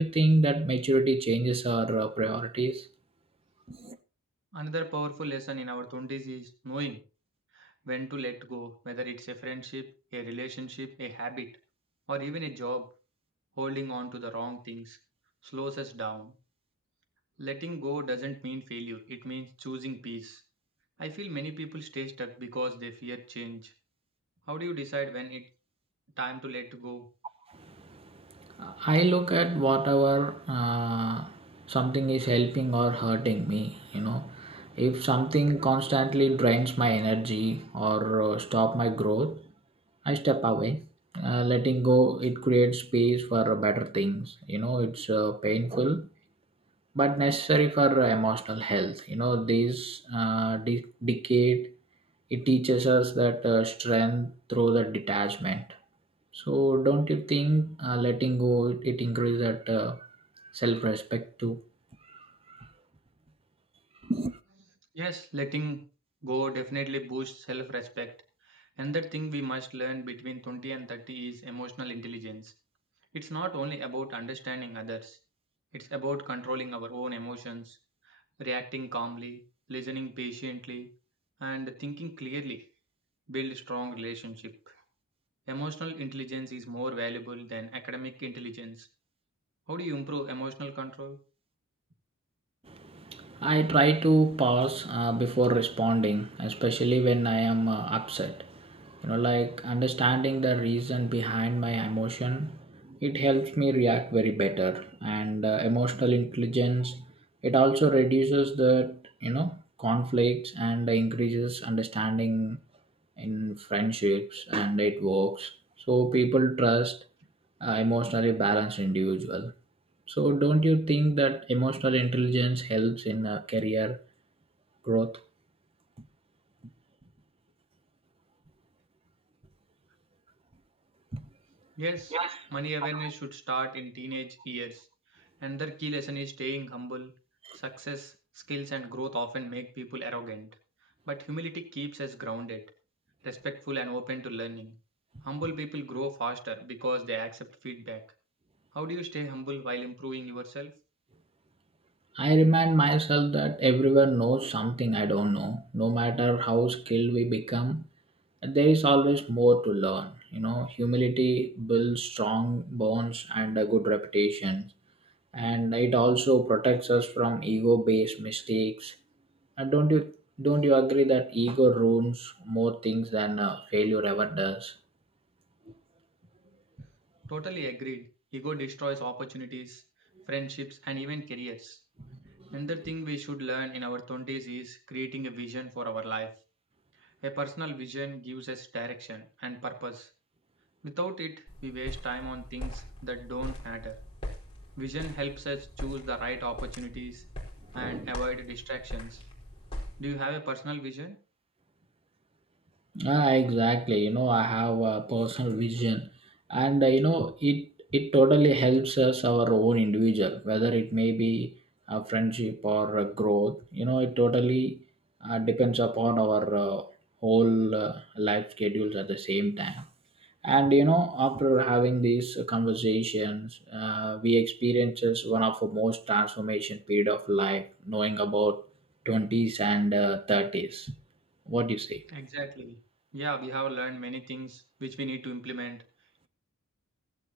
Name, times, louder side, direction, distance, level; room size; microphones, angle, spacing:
voice 1, 0.0-2.9 3.7-4.0 27.9-28.0 28.6-39.4 40.0-40.9 41.1-46.1 46.9-51.7 52.3-55.6 56.3-60.1 60.4-61.6 62.1-62.2 62.6-62.7 64.0-64.4 92.7-107.0 107.4-112.6 113.2-115.5 115.9-117.0 117.6-119.5 120.1-124.0 124.8-125.2 131.1-131.2 132.1-132.3 132.9-133.0 137.5-137.6 152.1-157.8 158.4-164.7 165.3-168.9 169.6-170.1 170.4-174.7 197.7-198.1 202.9-206.1 206.5-207.7 207.9-211.5 211.9-214.8 215.2-216.9 217.2-219.9 220.4-228.6 229.1-230.9 231.5-232.0, right 2 dB, 25° right, 0.8 m, -26 dB
voice 2, 4.5-7.0 7.5-11.5 12.1-12.9 13.6-15.0 15.4-16.3 17.4-20.4 21.0-23.7 24.5-25.4 26.2-27.0 64.9-65.8 66.2-68.1 68.5-72.5 73.1-75.2 75.7-77.8 78.1-79.4 79.7-80.9 81.4-82.6 83.3-84.7 85.5-88.9 89.7-91.2 131.8-132.2 132.5-134.9 135.4-137.1 137.5-138.1 138.5-140.5 141.1-142.6 143.2-144.8 145.2-148.0 148.7-150.7 177.3-178.1 178.3-179.8 180.3-181.8 182.5-186.3 187.2-190.1 190.8-194.0 194.8-197.2 197.7-199.2 200.0-201.2 232.1-232.8 233.1-235.8, right 2 dB, 55° right, 2.0 m, -35 dB
sound 1, 191.5-200.1, left 1 dB, 25° left, 4.6 m, -41 dB
16.0 x 15.0 x 2.9 m
head